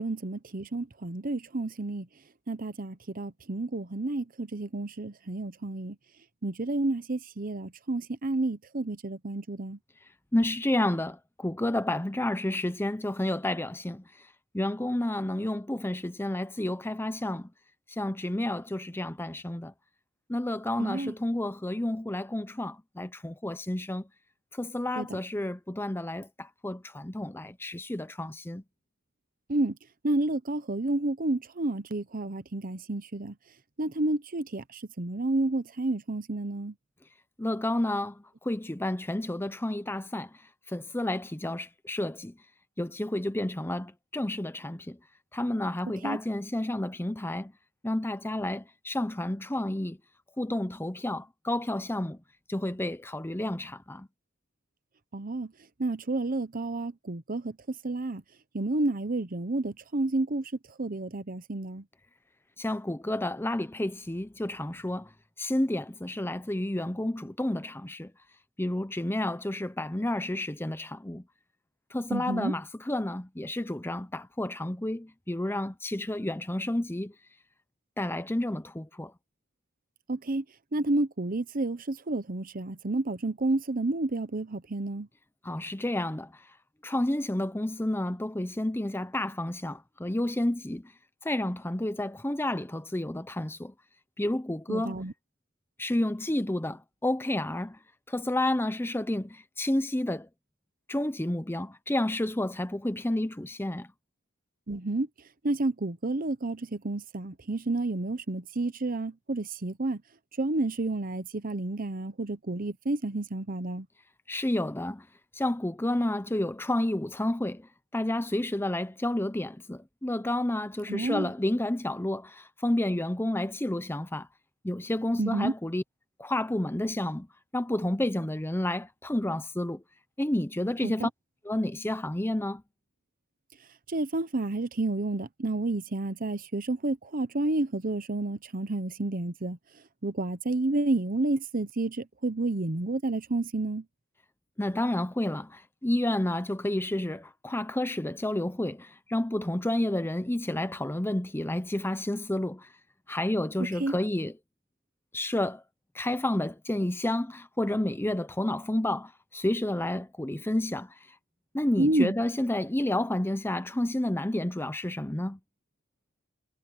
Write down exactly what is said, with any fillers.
论怎么提升团队创新力，那大家提到苹果和耐克这些公司很有创意，你觉得有哪些企业的创新案例特别值得关注的？那是这样的，谷歌的百分之二十时间就很有代表性，员工呢能用部分时间来自由开发项目，像 Gmail 就是这样诞生的。那乐高呢是哦，通过和用户来共创，来重获新生，特斯拉对的。则是不断的来打破传统，来持续的创新。嗯，那乐高和用户共创啊这一块我还挺感兴趣的。那他们具体啊是怎么让用户参与创新的呢？乐高呢会举办全球的创意大赛，粉丝来提交设设计，有机会就变成了正式的产品。他们呢还会搭 OK，建线上的平台，让大家来上传创意、互动投票，高票项目就会被考虑量产了。哦，那除了乐高啊、谷歌和特斯拉啊，有没有哪一位人物的创新故事特别有代表性的？像谷歌的拉里·佩奇就常说，新点子是来自于员工主动的尝试，比如 Gmail 就是百分之二十时间的产物。特斯嗯哼。拉的马斯克呢，也是主张打破常规，比如让汽车远程升级，带来真正的突破。OK，那他们鼓励自由试错的同时啊，怎么保证公司的目标不会跑偏呢？啊，是这样的，创新型的公司呢，都会先定下大方向和优先级，再让团队在框架里头自由的探索。比如谷歌有道理。是用季度的 O K R，特斯拉呢是设定清晰的终极目标，这样试错才不会偏离主线呀。嗯哼，那像谷歌、乐高这些公司啊，平时呢有没有什么机制啊或者习惯，专门是用来激发灵感啊，或者鼓励分享新想法的？是有的，像谷歌呢就有创意午餐会，大家随时的来交流点子。乐高呢就是设哦，了灵感角落，方便员工来记录想法。有些公司还嗯哼。鼓励跨部门的项目，让不同背景的人来碰撞思路。哎，你觉得这些方好的。法适合哪些行业呢？这些方法还是挺有用的。那我以前啊，在学生会跨专业合作的时候呢，常常有新点子。如果啊，在医院也用类似的机制，会不会也能够带来创新呢？那当然会了。医院呢，就可以试试跨科室的交流会，让不同专业的人一起来讨论问题，来激发新思路。还有就是可 OK，以设开放的建议箱，或者每月的头脑风暴，随时的来鼓励分享。那你觉嗯，得现在医疗环境下创新的难点主要是什么呢？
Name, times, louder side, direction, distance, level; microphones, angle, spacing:
voice 1, 0.0-2.1 2.5-6.0 6.4-9.8 20.8-21.1 25.0-25.2 29.5-29.8 30.0-33.3 33.8-36.7 46.0-46.2 55.1-55.5 55.8-57.6 57.8-58.2 58.5-60.5 60.8-61.8 72.1-72.5 80.1-80.4 80.7-85.1 94.7-95.1 104.7-105.1 105.4-110.0 110.4-113.9 120.9-121.3 125.2-125.5 130.8-131.1 133.9-139.6 140.0-143.8 153.8-153.9 161.8-162.1, right 2 dB, 45° right, 0.9 m, -30 dB
voice 2, 10.3-14.0 14.5-17.5 17.9-19.7 20.3-24.0 24.5-28.6 37.4-40.3 40.7-42.3 42.8-45.0 45.3-47.5 47.8-50.0 50.4-52.2 52.5-54.1 62.6-65.1 65.4-68.1 68.6-71.2 71.9-77.1 78.0-79.1 85.4-86.3 86.8-90.8 91.2-93.7 94.2-95.0 95.8-97.8 98.1-100.3 100.9-103.9 114.3-115.1 115.3-124.3 124.6-125.8 126.2-127.3 127.5-129.8 130.2-131.1 131.4-132.6 144.6-152.7 153.1-154.3 155.1-155.6 155.9-160.9 161.5-165.4, left 1 dB, 10° left, 0.8 m, -30 dB
head